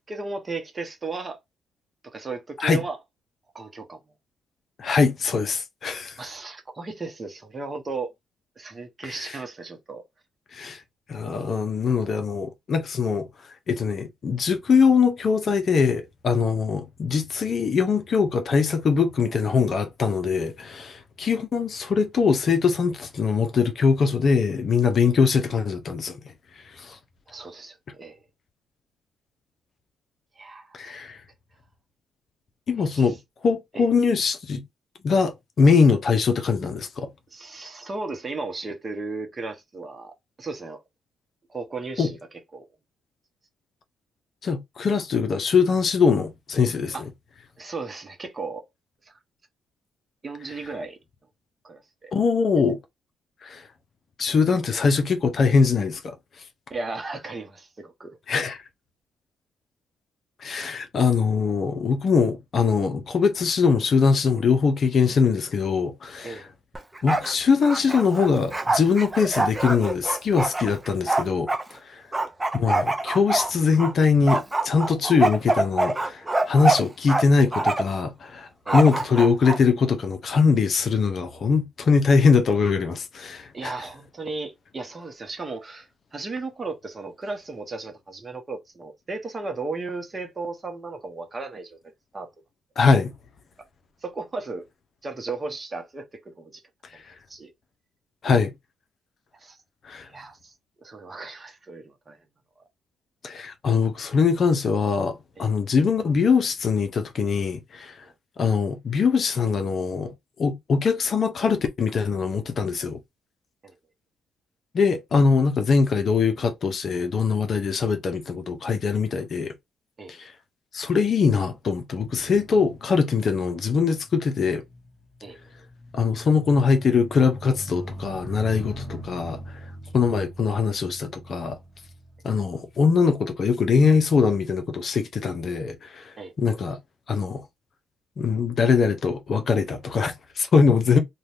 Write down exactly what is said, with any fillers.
けども定期テストはとかそういう時はい。では、他の教科もはい、そうです。あ、すごいですね。それは本当尊敬しちゃいますね、ちょっと。あーなので、あの、なんかその、えっとね、塾用の教材で、あの、実技よん教科対策ブックみたいな本があったので、基本それと生徒さんたちの持ってる教科書でみんな勉強してって感じだったんですよね。そうですよね。ええ。今その高ええ。校入試がメインの対象って感じなんですか？そうですね、今教えてるクラスは、そうですね、高校入お、試が結構、じゃあクラスということは集団指導の先生ですあ、ね。そうですね、結構、よんじゅうにんぐらいのクラスで教えておお、集団って最初結構大変じゃないですか。いやー、わかります、すごく。あのー、僕も、あの、個別指導も集団指導も両方経験してるんですけど、ええ、僕、集団指導の方が自分のペースでできるので好きは好きだったんですけど、もう、教室全体にちゃんと注意を向けたの、話を聞いてない子とか、ええ。ノート取り遅れてる子とかの管理するのが本当に大変だと思います。いやー、本当に、いや、そうですよ。しかも、初めの頃ってそのクラス持ち始めた初めの頃ってその生徒さんがどういう生徒さんなのかもわからない状態でスタートなんはい。か。そこをまず、ちゃんと情報収集して集めていくのも時間かかりますし。はい。いや、すすごいわかります。そういうのは大変なのは。あの、僕、それに関しては、あえ、の、自分が美容室にいた時に、あの、美容師さんがあの、お、お客様カルテみたいなのを持ってたんですよ。え、で、あの、なんか前回どういうカットをして、どんな話題で喋ったみたいなことを書いてあるみたいで、え、え、それいいなと思って、僕、生徒カルテみたいなのを自分で作ってて、え、あの、その子の履いてるクラブ活動とか、習い事とか、この前この話をしたとか、あの、女の子とかよく恋愛相談みたいなことをしてきてたんで、え、なんか、あの、うん誰々と別れたとか、そういうのを全部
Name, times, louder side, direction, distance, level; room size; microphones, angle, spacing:
voice 1, 0.0-1.4 2.0-3.0 3.5-4.0 6.2-8.1 8.6-10.0 27.3-28.2 30.4-31.0 32.8-33.2 33.7-33.9 37.3-40.1 40.4-40.8 41.5-42.2 42.5-42.6 46.9-47.0 47.6-48.6 49.0-49.2 50.2-51.0 51.6-52.1 56.7-58.2 66.2-66.5 78.7-78.8 83.5-91.8 92.1-92.3 94.0-94.6 95.0-96.6 96.9-97.0 97.3-97.5 99.4-99.6 100.0-100.5 100.8-102.2 105.4-105.5 113.6-113.7 120.0-120.3 125.2-125.5 136.2-136.3, right 3 dB, 30° right, 0.8 m, -35 dB
voice 2, 4.8-6.1 9.1-9.3 10.5-10.8 11.1-13.3 13.7-26.2 26.8-27.0 30.7-31.2 32.7-33.2 33.4-34.6 35.0-37.1 42.0-42.1 44.4-46.9 52.1-52.8 53.4-53.6 54.2-56.2 58.3-58.6 60.4-66.4 67.0-71.5 71.9-72.0 72.5-83.7 92.8-93.1 98.2-98.5 99.9-100.1 103.2-107.9 108.4-110.1 110.4-113.0 114.7-119.5 120.2-120.3 120.7-124.6 125.9-129.4 129.9-131.6 132.2-136.8 137.1-137.4 138.2-141.0, left 5 dB, 50° left, 0.5 m, -22 dB
Bark, 66.8-67.3 67.6-71.6 72.1-73.9 74.3-77.2 77.5-78.0 78.7-79.6, right 2 dB, 15° right, 0.5 m, -24 dB
sound 1, 121.9-133.5 134.3-134.5, equal, 20° left, 1.2 m, -42 dB
2.6 x 2.2 x 3.2 m
cardioid pair, 90°, 0 cm